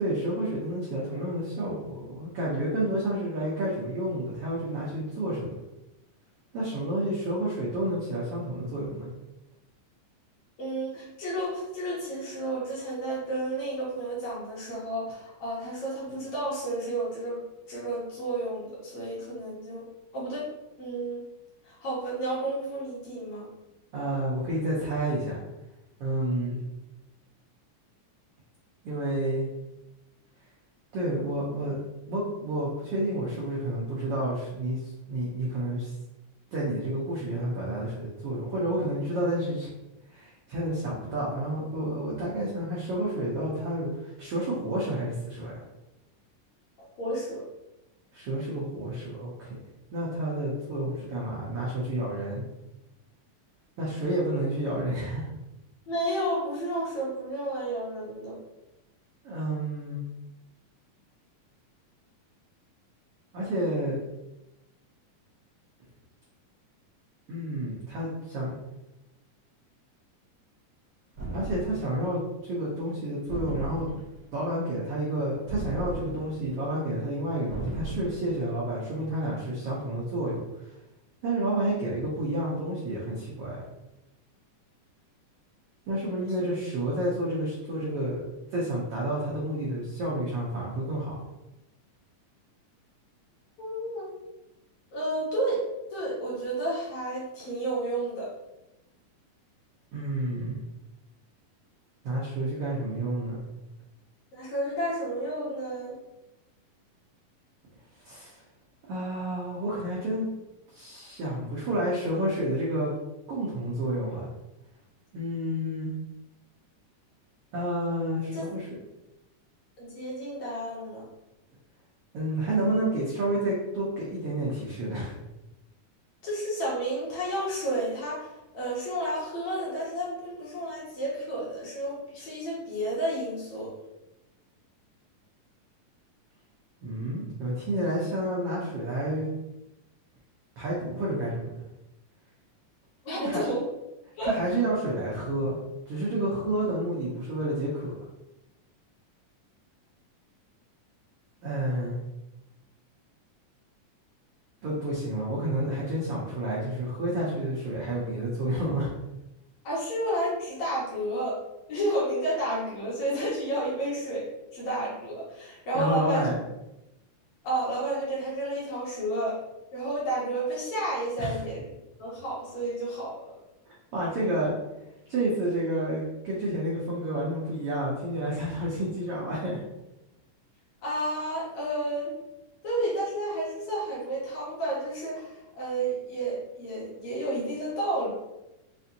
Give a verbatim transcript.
对，水或水都能起到同样的效果，感觉更多像是来干什么用的，它要去拿去做什么。那什么东西水和水都能起到相同的作用呢？嗯，这个这个其实我之前在跟另一个朋友讲的时候，呃，他说他不知道水是有这个这个作用的，所以可能就，哦不对，嗯，好吧，你要公布谜底吗？呃，我可以再猜一下，嗯，因为对我我我我不确定我是不是可能不知道是你你你可能是在你的这个故事里面它表达的是作用，或者我可能知道，但是现在想不到。然后我我大概想想看，蛇和水到底它有蛇是活蛇还是死蛇呀？活蛇。蛇是个活蛇，OK。那它的作用是干嘛？拿蛇去咬人？那水也不能去咬人。没有，不是用蛇，不是用来咬人的。嗯，而且，嗯，他想，而且他想要这个东西的作用，然后老板给了他一个，他想要这个东西，老板给了他另外一个东西，他是谢谢了老板，说明他俩是相同的作用，但是老板也给了一个不一样的东西，也很奇怪。那是不是意味着蛇在做这个做这个，在想达到它的目的的效率上反而会更好？嗯，对对，我觉得还挺有用的。嗯，拿蛇去干什么用呢？那蛇是干什么用呢？啊，我可能还真想不出来蛇和水的这个共同作用了。嗯，呃，蛇和水，接近答案了。嗯，还能不能给稍微再多给一点点提示呢？就是小明他要水，他呃是用来喝的，但是它并不是用来解渴的，是用是一些别的因素。嗯，怎么听起来像拿水来排毒或者干什么的？它还它还是要水来喝，只是这个喝的目的不是为了解渴。嗯，不不行了，我可能还真想不出来，就是喝下去的水还有别的作用啊。而是用来止打嗝，小明在打嗝，所以他需要一杯水止打嗝。然然后后老板就，老板，哦，老板就给他扔了一条蛇，然后打嗝被吓一下也很好，所以就好了。哇，这个这一次这个跟之前那个风格完全不一样，听起来像条新鸡爪歪。啊，呃，对，但是它还是算海龟汤吧，就是呃，也也也有一定的道理。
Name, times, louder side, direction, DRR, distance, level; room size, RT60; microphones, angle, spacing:
voice 1, 0.0-5.5 6.5-9.1 23.9-25.4 26.0-26.6 28.8-29.5 30.9-31.8 32.1-35.9 36.5-39.7 40.1-45.6 48.1-49.5 49.9-52.4 53.8-55.3 59.2-60.0 63.3-64.0 67.3-68.6 71.3-73.9 74.3-80.7 81.2-83.6 85.9-88.2 88.5-91.2 99.9-100.6 102.0-103.4 108.0-108.4 108.9-110.3 110.7-112.9 113.3-114.3 115.1-115.9 117.5-118.7 122.1-125.2 136.8-139.3 140.6-141.6 143.2-143.4 144.2-145.6 145.9-147.9 151.4-152.0 154.6-158.9 165.7-166.3 171.2-171.4 173.9-174.5 175.1-179.6, right 1 dB, 85° right, -6 dB, 1.3 m, -30 dB
voice 2, 10.6-17.4 17.7-19.8 20.1-20.5 20.8-21.2 21.7-23.5 46.8-47.5 55.9-58.4 93.6-94.1 94.9-98.3 104.3-106.0 118.3-118.5 119.8-121.1 126.2-133.7 143.0-143.6 144.2-144.4 159.6-161.4 161.7-166.3 167.4-169.4 169.7-171.6 172.0-173.4 180.8-182.2 182.6-188.1, right 1 dB, 65° left, -6 dB, 2.0 m, -31 dB
sound 1, 71.2-72.0 73.3-74.3 75.5-76.5 77.5-78.4, right 2 dB, 65° right, 0.9 m, -36 dB
5.5 x 2.5 x 2.7 m, 0.94 s
omnidirectional pair, 3.8 m